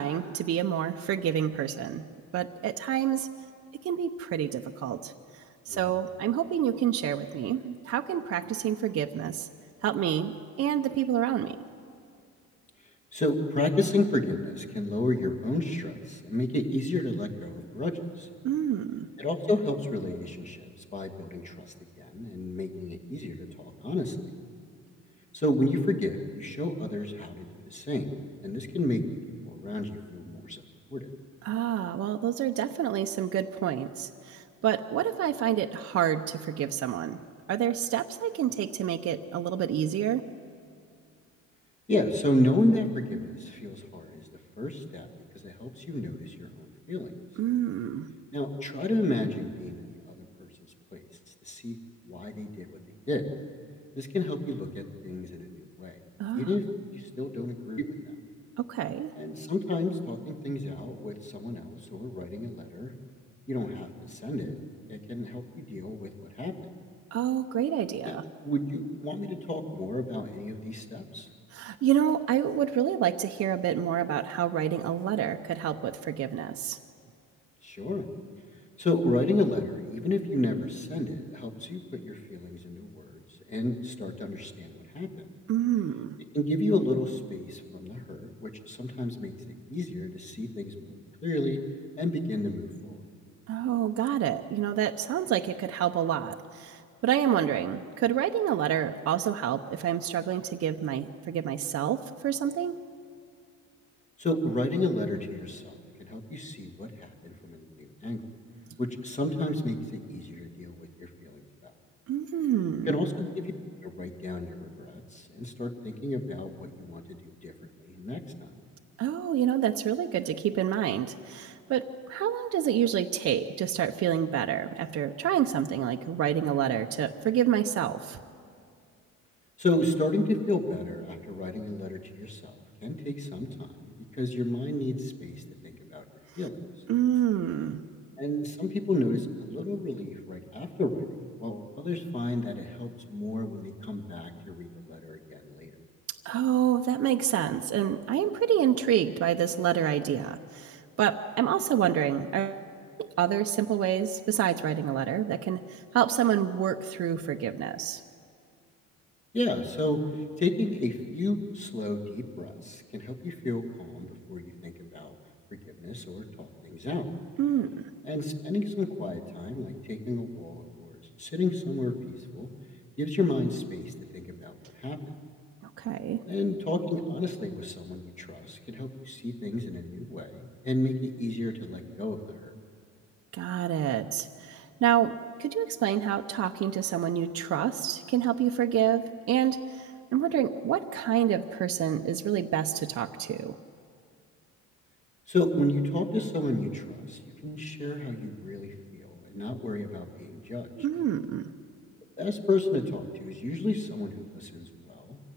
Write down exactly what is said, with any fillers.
trying to be a more forgiving person, but at times it can be pretty difficult. So I'm hoping you can share with me, how can practicing forgiveness help me and the people around me? So, practicing forgiveness can lower your own stress and make it easier to let go of grudges. Mm, It also helps relationships by building trust again and making it easier to talk honestly. So, when you forgive, you show others how to do the same, and this can make the people around you feel more supported. ah, well, those are definitely some good points. But what if I find it hard to forgive someone? Are there steps I can take to make it a little bit easier? Yeah, so knowing that forgiveness feels hard is the first step because it helps you notice your own feelings. Mm, Now, try to imagine being in the other person's place to see why they did what they did. This can help you look at things in a new way, even ah, if you still don't agree with them. okay. And sometimes talking things out with someone else or writing a letter, you don't have to send it, it can help you deal with what happened. Oh, great Now, idea. would you want me to talk more about any of these steps? You know, I would really like to hear a bit more about how writing a letter could help with forgiveness. Sure. So, writing a letter, even if you never send it, helps you put your feelings into words and start to understand what happened. Mm, It can give you a little space from the hurt, which sometimes makes it easier to see things more clearly and begin to move forward. oh, got it. You know, that sounds like it could help a lot. But I am wondering, could writing a letter also help if I'm struggling to give my forgive myself for something? So, writing a letter to yourself can help you see what happened from a new angle, which sometimes makes it easier to deal with your feelings about it. It can Mm, also give you time to write down your regrets and start thinking about what you want to do differently next time. oh, you know, that's really good to keep in mind. But how long does it usually take to start feeling better after trying something like writing a letter to forgive myself? So, starting to feel better after writing a letter to yourself can take some time because your mind needs space to think about your feelings. Mm, And some people notice a little relief right after writing, while others find that it helps more when they come back to read the letter again later. oh, that makes sense. And I am pretty intrigued by this letter idea. But I'm also wondering, are there other simple ways besides writing a letter that can help someone work through forgiveness? Yeah, so taking a few slow, deep breaths can help you feel calm before you think about forgiveness or talk things out. Hmm. And spending some quiet time, like taking a walk or sitting somewhere peaceful, gives your mind space to think about what happened. Okay. And talking honestly with someone you trust can help you see things in a new way and make it easier to let go of the hurt. Got it. Now, could you explain how talking to someone you trust can help you forgive? And I'm wondering what kind of person is really best to talk to? So, when you talk to someone you trust, you can share how you really feel and not worry about being judged. Hmm. The best person to talk to is usually someone who listens well,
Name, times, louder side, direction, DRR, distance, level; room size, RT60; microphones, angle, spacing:
voice 1, 0.0-3.3 3.8-9.5 9.8-11.6 18.4-19.1 31.4-40.3 47.4-48.1 56.2-56.5 58.7-59.1 67.1-68.2 71.5-76.8 85.5-86.1 93.5-102.8 112.1-112.9 119.0-128.2 136.9-137.8 146.2-152.6 153.2-158.0 167.4-167.9 175.8-176.2 183.3-193.6 200.8-201.5, right 10 dB, 50° right, 4 dB, 0.8 m, -28 dB
voice 2, 13.1-18.3 19.2-21.7 22.0-24.3 25.3-28.1 28.4-29.0 29.4-30.6 30.9-31.1 41.9-44.2 44.6-45.1 45.4-47.1 48.3-50.1 50.4-50.5 50.9-51.0 51.4-51.8 52.0-52.7 53.1-53.2 54.0-56.0 56.3-56.6 56.9-57.9 59.2-62.9 63.5-64.5 64.9-66.1 66.3-66.5 68.1-71.3 77.6-78.1 78.8-83.2 83.5-85.1 86.3-89.3 89.7-91.6 92.0-93.0 104.2-108.2 108.8-111.7 112.9-113.4 113.8-117.5 117.8-118.5 129.6-132.6 132.8-136.0 136.4-136.6 138.2-145.7 159.3-160.0 160.4-165.1 165.8-167.1 168.0-172.5 173.0-175.0 176.3-182.5 195.3-200.7 202.2-205.2, left 1 dB, 20° left, 3 dB, 2.2 m, -31 dB
25.0 x 15.5 x 9.3 m, 2.4 s
cardioid pair, 110°, 31 cm